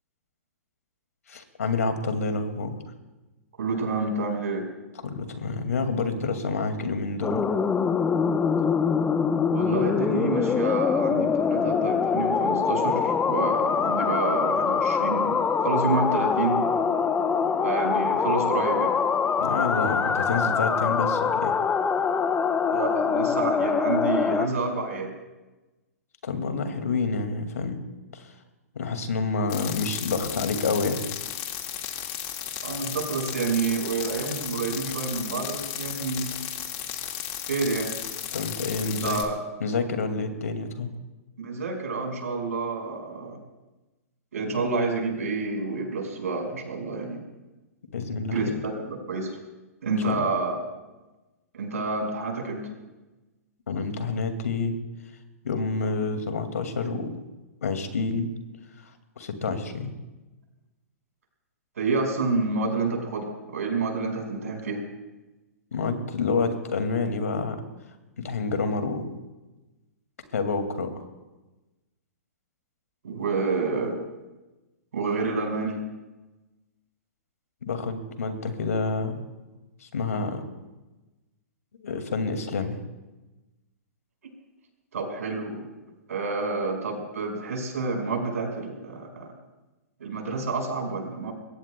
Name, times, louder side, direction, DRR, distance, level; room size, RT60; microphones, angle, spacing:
voice 1, 1.3-2.8 5.0-7.4 19.4-21.6 26.2-27.8 28.1-28.3 28.7-31.0 38.3-39.2 39.6-40.9 47.9-48.4 50.1-50.2 53.7-54.8 55.4-57.2 57.6-58.3 58.8-58.9 59.2-59.9 65.7-67.7 68.2-69.1 70.3-70.9 77.6-79.2 79.8-80.4 81.8-82.8, left 4 dB, 75° left, 7 dB, 2.2 m, -28 dB
voice 2, 3.6-4.6 9.5-16.6 17.6-18.9 22.7-25.1 32.6-36.3 37.5-37.9 38.8-39.4 41.4-43.4 44.3-47.2 48.3-49.4 49.8-50.6 51.5-52.7 61.8-64.8 73.0-74.0 74.9-75.8 84.9-85.6 86.1-89.3 90.0-91.3, right 3 dB, 70° right, 2 dB, 5.3 m, -28 dB
ghostly ambient voice, 7.2-24.5, left 6 dB, 15° left, 0.8 m, -24 dB
weird cosmic sound, 29.5-39.2, left 11 dB, 35° left, 1.9 m, -34 dB
25.5 x 22.0 x 2.3 m, 1.1 s
hypercardioid pair, 120°, 8 cm